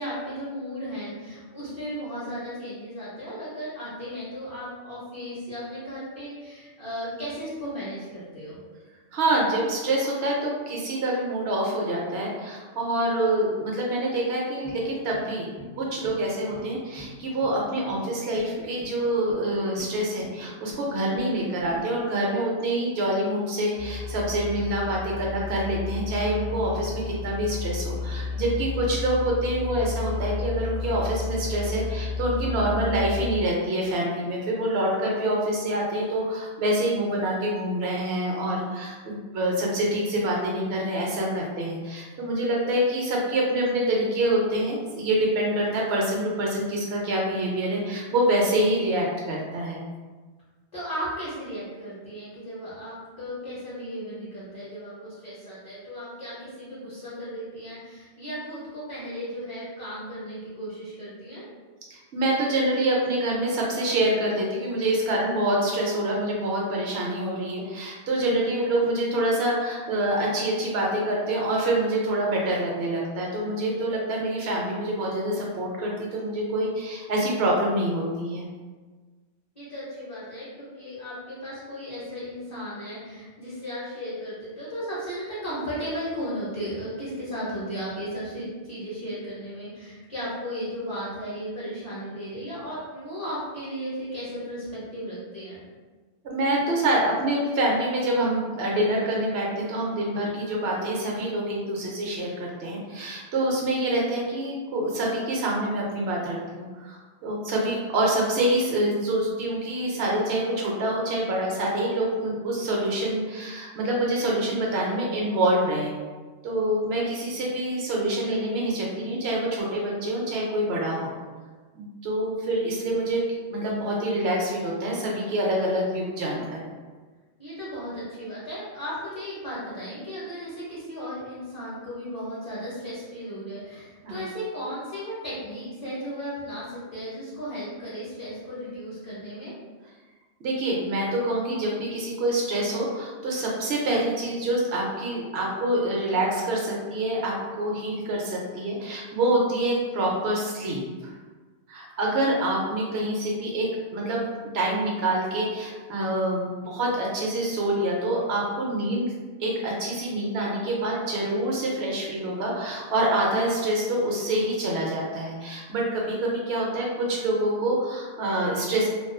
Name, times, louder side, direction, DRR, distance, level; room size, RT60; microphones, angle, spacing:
voice 1, 0.0-8.6 50.7-61.4 79.6-95.6 127.4-139.5, equal, 35° left, -9 dB, 0.6 m, -35 dB
voice 2, 9.1-15.5 15.8-49.8 61.9-78.5 96.2-115.9 116.4-121.1 121.7-126.6 134.0-134.2 140.4-151.2 151.7-154.2 154.5-159.1 159.4-168.9, right 1 dB, 65° right, -2 dB, 0.8 m, -26 dB
sound 1, 14.6-15.3 15.6-16.2 16.5-17.1 17.4-18.0 18.4-19.0 19.3-19.9 20.2-20.8 21.1-21.8, equal, 10° right, 0.3 m, -43 dB
sound 2, 23.8-33.4, left 4 dB, 70° left, 0.8 m, -32 dB
2.3 x 2.2 x 2.4 m, 1.4 s
omnidirectional pair, 1.2 m